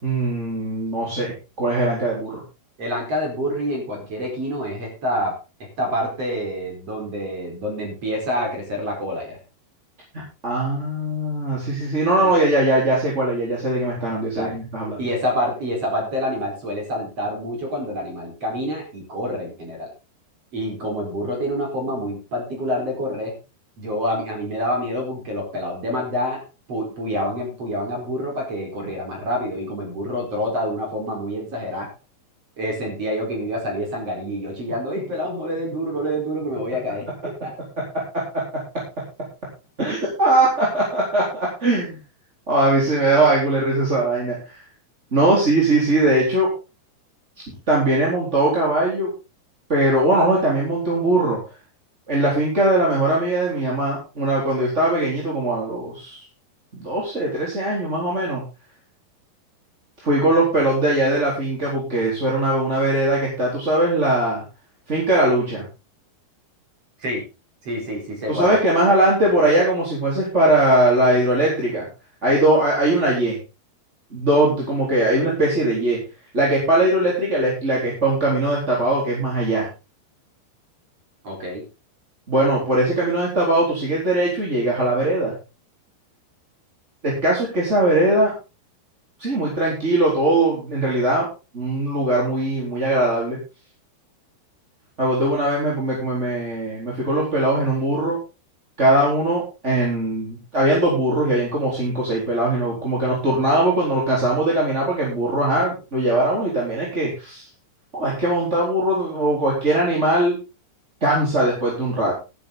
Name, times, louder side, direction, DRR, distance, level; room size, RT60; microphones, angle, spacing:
voice 1, 0.0-2.4 10.4-15.1 37.9-38.8 39.8-42.0 42.5-44.6 45.1-46.5 47.7-49.1 49.7-51.4 52.1-56.2 56.7-58.4 60.0-64.4 64.9-65.6 68.3-71.9 72.2-73.4 74.1-76.0 76.3-79.7 82.3-85.3 87.0-88.3 89.2-91.3 91.5-93.4 95.0-98.2 98.8-107.5 107.9-110.4 111.0-112.1, right 1 dB, 15° right, -4 dB, 3.7 m, -20 dB
voice 2, 2.8-5.4 5.8-9.4 12.2-12.3 14.3-14.6 15.0-19.9 20.5-23.4 23.8-26.4 26.7-31.9 32.6-37.5 45.1-45.3 67.0-67.3 67.6-68.5 81.2-81.6, equal, 35° right, 0 dB, 5.3 m, -27 dB
13.0 x 12.5 x 4.0 m, 0.30 s
omnidirectional pair, 5.2 m